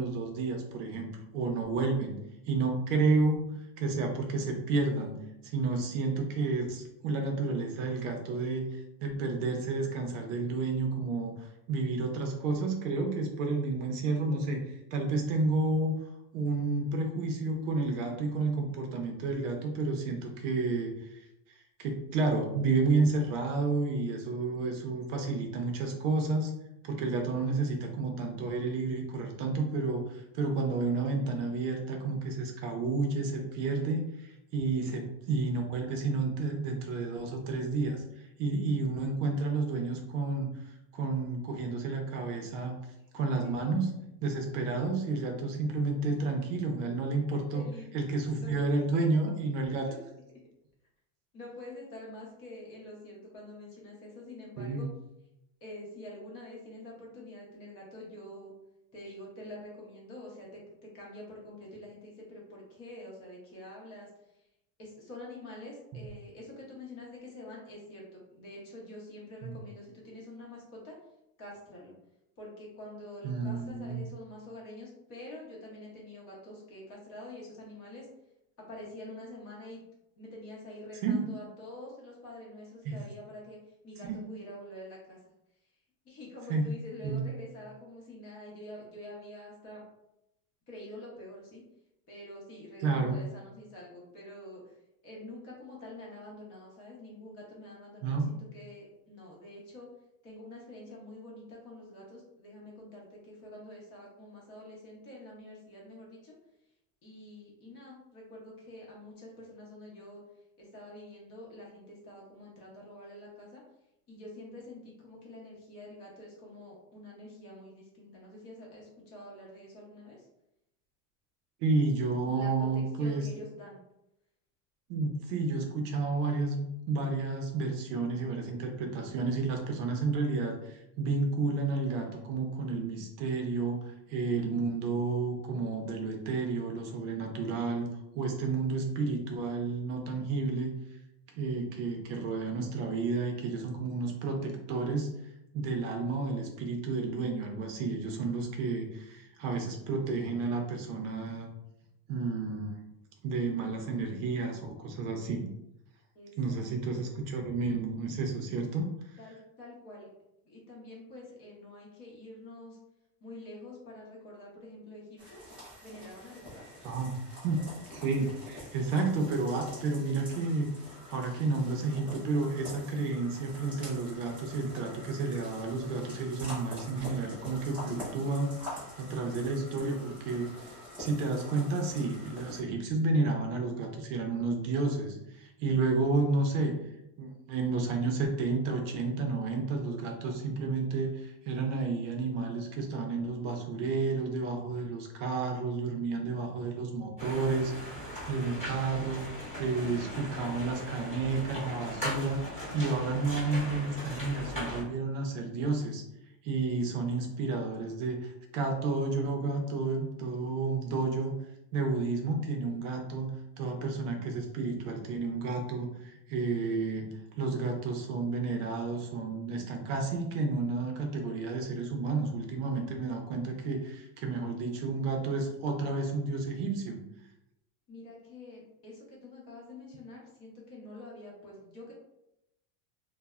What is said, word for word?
los dos días, por ejemplo, o no vuelven. Y no creo que sea porque se pierdan, sino siento que es la naturaleza del gato de, de perderse, descansar del dueño, como vivir otras cosas. Creo que es por el mismo encierro, no sé, tal vez tengo un prejuicio con el gato y con el comportamiento del gato, pero siento que que claro, vive muy encerrado y eso, eso facilita muchas cosas, porque el gato no necesita como tanto aire libre y correr tanto, pero, pero cuando ve una ventana abierta como que se escabulle, se pierde y, se, y no vuelve sino de- dentro de dos o tres días. Y, y uno encuentra a los dueños con, con cogiéndose la cabeza con las Sí, manos, desesperados, y el gato simplemente tranquilo, a él no le importó, sí, el que sufrió era el dueño sonriendo. y no el gato. No puedes estar más que en lo cierto cuando mencionas eso. Sin embargo, Sí. eh, si alguna vez tienes la oportunidad de tener gato, yo te digo, te la recomiendo. O sea, te, te cambia por completo y la gente dice, pero ¿por qué? O sea, ¿de qué hablas? Es- son animales, eh, eso que tú mencionas de que se van es cierto. De hecho, yo siempre recomiendo, si tú tienes una mascota, cástralo, porque cuando lo castras a Mm, veces son más hogareños, pero yo también he tenido gatos que he castrado y esos animales aparecían una semana y me tenías ahí sí, rezando a todos los Padres Nuestros que es- había para que mi gato sí, pudiera volver a la casa. Y como tú sí. dices, luego regresaba como si nada y yo ya, yo ya había hasta creído lo peor, sí, pero sí, regresó otra Claro, vez sanos y salvos, pero eh, nunca como tal me han abandonado, ¿sabes? Ningún gato me ha abandonado, ¿no? siento que no, de hecho, tengo una experiencia muy bonita con los gatos, déjame contarte que fue cuando estaba como más adolescente en la universidad, mejor dicho, y, y nada, recuerdo que a muchas personas donde yo estaba viviendo, la gente estaba como entrando a robarle la casa. Y yo siempre sentí como que la energía del gato es como una energía muy distinta. No sé si has has escuchado hablar de eso alguna vez. Y La yo, protección que pues, ellos dan. mm, sí, yo he escuchado varias, varias versiones y varias interpretaciones y las personas en realidad vinculan al gato como con el misterio, el mundo como de lo etéreo, lo sobrenatural o este mundo espiritual no tangible que, que, que rodea nuestra vida y que ellos son como unos protectores del alma o del espíritu del dueño, algo así. Ellos son los que a veces protegen a la persona mm, de malas energías o cosas así. No sé si tú has Exacto, escuchado lo mismo, es eso, ¿cierto? tal, tal cual. Y también pues eh, no hay que irnos muy lejos para recordar, por ejemplo, Egipto, veneraban a los gatos. Ah, sí, exacto, pero, ah, pero mira que ahora que nombras Egipto, pero esa creencia frente a los gatos y el trato que se le daba a los gatos y a los animales en general como que fluctúa a través de la historia, porque si te das cuenta, sí, los egipcios veneraban a los gatos y eran unos dioses, y luego, no sé, en los años setenta ochenta noventa los gatos simplemente eran ahí animales que estaban en los basureros, debajo de los carros, dormían debajo de los motores de un carro, eh, estucaban las canecas, la basura, y ahora nuevamente en esta generación volvieron a ser dioses y son inspiradores de cada todo yoga, todo, todo dojo de budismo tiene un gato, toda persona que es espiritual tiene un gato. eh, los gatos son venerados, son, están casi que en una categoría de seres humanos. Últimamente me he dado cuenta que, que, mejor dicho, un gato es otra vez un dios egipcio. Mira que eso que tú me acabas de mencionar, siento que no lo había puesto. Yo que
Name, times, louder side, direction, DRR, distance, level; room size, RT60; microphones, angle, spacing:
voice 1, 0.0-2.2 2.5-5.2 5.4-15.9 16.3-21.2 21.8-26.5 26.8-34.0 34.5-40.5 40.9-42.8 43.1-47.7 47.9-49.9 54.6-54.9 65.9-66.1 69.4-69.5 73.2-74.0 81.0-81.3 82.8-83.0 84.1-84.2 86.5-86.7 87.0-87.2 92.8-93.2 98.0-98.3 121.6-123.3 124.9-137.9 138.1-140.7 141.3-145.1 145.5-151.5 152.1-152.7 153.2-155.5 156.4-158.9 166.8-167.1 167.4-167.6 167.9-170.7 171.1-186.8 187.2-206.0 206.4-211.4 211.7-213.3 213.6-217.1 217.4-227.0, right 3 dB, 55° right, 3 dB, 0.5 m, -31 dB
voice 2, 34.7-35.1 46.0-46.2 47.4-47.9 48.4-48.7 49.9-50.0 51.3-54.9 55.6-58.5 58.9-64.5 64.8-71.0 71.4-71.9 72.4-78.1 78.6-79.8 80.2-85.2 86.0-89.8 90.7-91.6 92.1-94.7 95.0-99.9 100.2-106.3 107.0-110.2 110.6-113.6 114.1-120.3 122.2-123.8 156.1-157.1 159.2-160.1 160.4-162.8 163.2-165.4 165.8-166.9 206.9-207.3 227.9-231.9, left 1 dB, 30° left, -4 dB, 0.7 m, -47 dB
sound 1, 165.2-182.6, left 1 dB, 5° right, 0.3 m, -46 dB
sound 2, 197.2-204.8, equal, 15° left, 1.0 m, -39 dB
3.1 x 2.1 x 2.3 m, 0.86 s
supercardioid pair, 160°, 46 cm